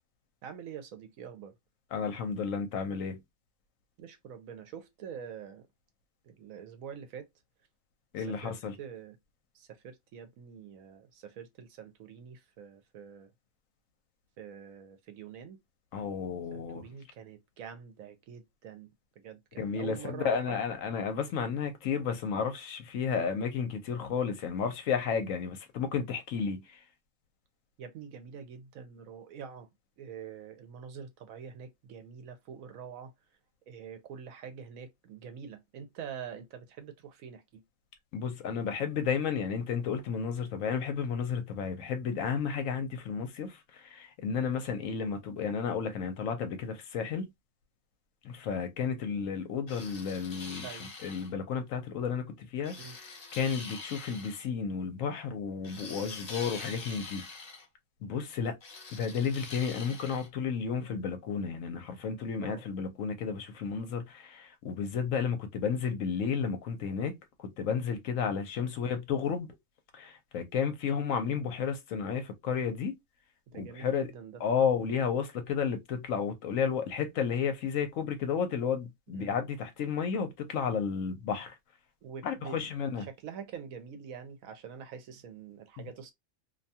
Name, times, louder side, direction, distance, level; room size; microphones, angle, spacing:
voice 1, 0.4-1.5 4.0-5.6 6.2-7.3 8.2-9.2 9.5-13.3 14.4-15.6 16.5-18.9 19.2-20.6 27.8-29.7 30.0-33.1 33.7-37.6 50.6-50.9 52.8-53.0 62.4-62.6 68.6-68.7 73.5-74.4 79.1-79.4 82.0-86.1, right 7 dB, 75° right, 1.0 m, -45 dB
voice 2, 1.9-3.2 8.1-8.7 15.9-16.8 19.6-26.6 38.1-47.3 48.2-50.7 51.0-57.3 58.0-58.6 58.9-67.2 67.4-69.5 69.9-72.9 73.6-74.1 74.4-81.5 82.2-83.1 85.8-85.9, left 6 dB, 70° left, 1.0 m, -32 dB
sound 1, 49.7-51.3 52.6-54.4 55.6-57.7 58.6-60.3, left 4 dB, 40° left, 0.6 m, -44 dB
2.6 x 2.2 x 2.7 m
omnidirectional pair, 1.5 m